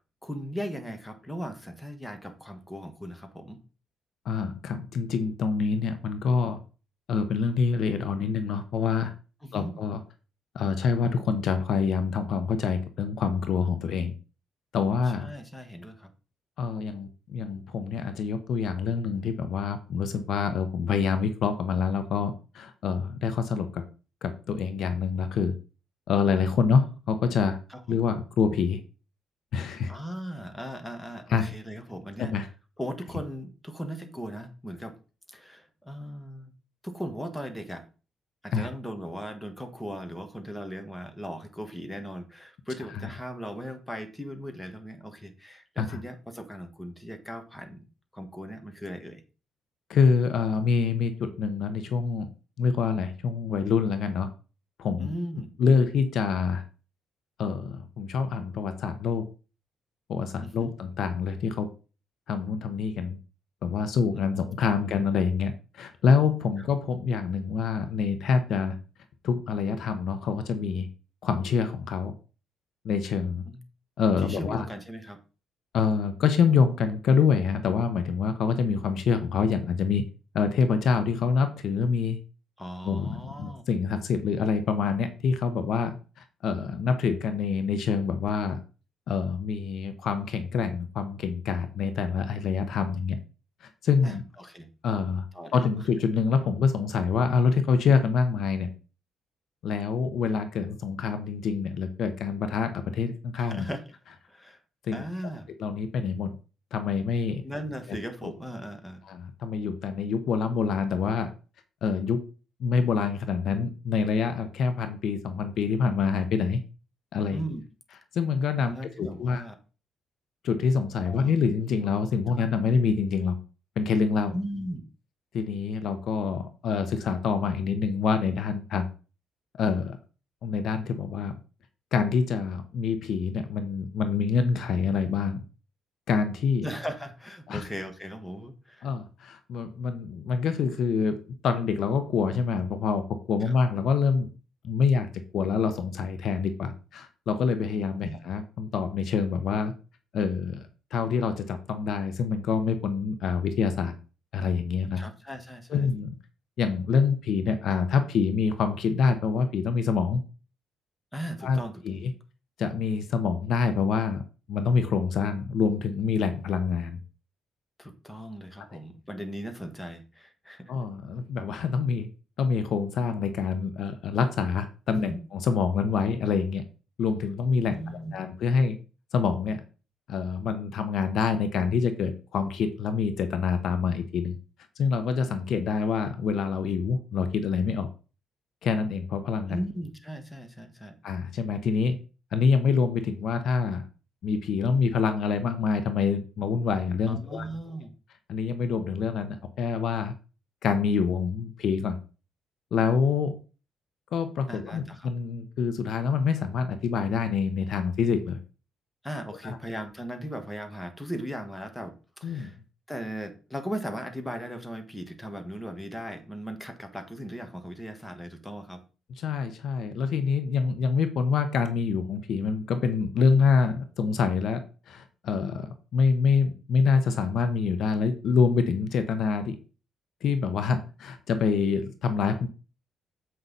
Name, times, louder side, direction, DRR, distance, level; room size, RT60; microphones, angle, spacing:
voice 1, 0.2-3.6 9.4-9.8 15.2-16.1 27.7-28.0 29.9-32.3 32.8-35.0 35.3-36.5 36.8-37.9 38.4-47.8 48.1-49.2 55.0-55.5 60.4-60.7 64.2-64.5 73.5-73.6 74.2-75.2 82.6-83.6 94.0-94.7 95.3-95.7 103.3-103.8 104.3-104.6 104.9-105.5 107.4-109.0 117.3-117.6 118.6-119.6 121.0-121.3 124.3-124.9 136.6-138.9 143.4-143.5 148.0-148.2 155.0-155.9 161.1-162.1 167.8-170.7 175.1-175.2 177.7-178.2 189.5-190.9 197.1-197.9 204.5-205.1 209.0-212.6 212.9-218.8, equal, 10° left, 7 dB, 1.6 m, -38 dB
voice 2, 4.2-6.6 7.1-9.1 9.5-10.0 10.5-14.1 14.7-15.3 16.6-23.8 24.2-25.5 26.1-27.6 27.9-28.8 29.5-29.9 31.3-31.4 32.2-32.5 38.5-38.7 45.8-46.0 49.9-52.3 52.6-54.3 54.8-55.1 55.6-56.6 57.4-59.3 60.1-61.7 62.3-63.2 63.6-68.8 69.2-70.9 71.2-72.1 72.8-73.4 74.0-74.6 75.7-80.0 80.3-82.2 82.8-88.6 89.1-93.2 93.8-94.2 94.8-95.2 95.5-98.7 99.6-103.7 104.9-105.0 105.6-106.3 106.7-107.4 108.2-108.3 109.1-111.3 111.8-112.2 112.6-116.6 117.1-117.4 118.1-119.4 120.4-123.3 123.8-124.4 125.3-128.9 129.6-130.0 130.4-131.3 131.9-135.4 136.1-136.7 137.5-137.6 138.8-141.2 141.4-144.3 144.6-145.1 145.3-149.7 150.1-153.9 154.3-155.0 155.7-156.1 156.6-160.2 161.4-162.1 162.6-164.2 164.5-167.0 168.7-168.8 170.7-172.1 172.4-176.6 177.0-177.8 178.1-178.8 179.1-179.6 180.1-184.4 184.8-187.9 188.6-189.6 191.0-192.0 192.3-193.8 194.2-197.4 198.3-200.1 200.6-202.0 202.7-203.4 204.1-208.4 209.4-209.6 212.2-212.5 219.2-224.6 224.9-229.6 230.2-232.5, left 5 dB, 70° left, 9 dB, 1.0 m, -26 dB
7.8 x 5.7 x 4.1 m, 0.34 s
cardioid pair, 90°, 0 cm